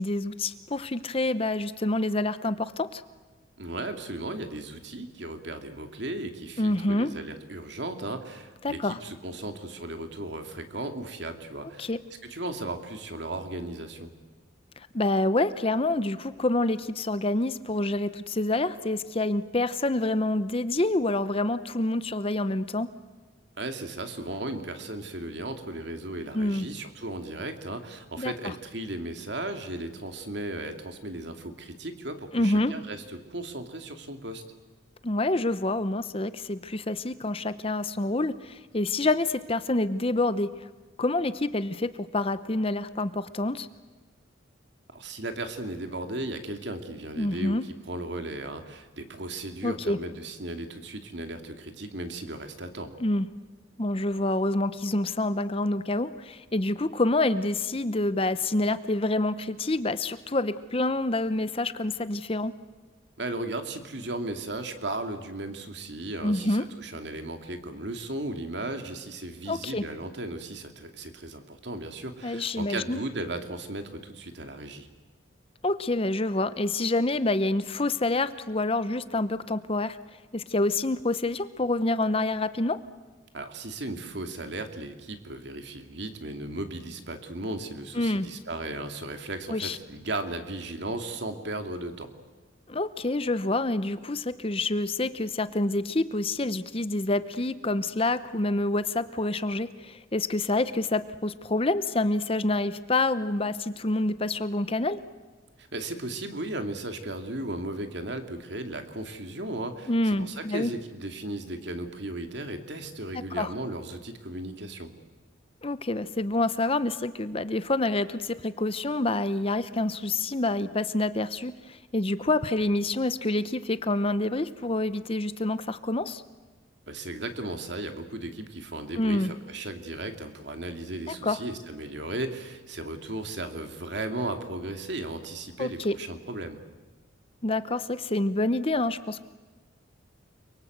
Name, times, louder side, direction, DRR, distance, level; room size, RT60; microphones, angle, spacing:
voice 1, 0.0-3.0 6.6-7.1 8.6-9.0 11.8-12.0 14.8-22.9 26.3-26.7 28.2-28.5 32.3-32.7 35.0-40.5 41.0-43.7 47.2-47.6 49.6-50.0 53.0-53.3 53.8-62.5 66.2-66.6 69.5-69.8 72.2-73.0 75.6-80.0 80.3-82.8 87.9-88.3 89.5-89.8 92.7-105.0 109.9-110.7 113.3-113.5 115.6-126.2 129.0-129.3 131.1-131.4 135.6-136.0 137.4-139.2, left 2 dB, 30° left, 13 dB, 0.8 m, -27 dB
voice 2, 3.6-11.9 12.2-14.1 23.6-34.4 44.9-47.6 47.9-52.9 63.2-74.9 83.3-92.1 105.6-114.9 126.9-136.6, right 2 dB, 60° right, 6 dB, 2.6 m, -36 dB
30.0 x 23.0 x 8.1 m, 1.3 s
head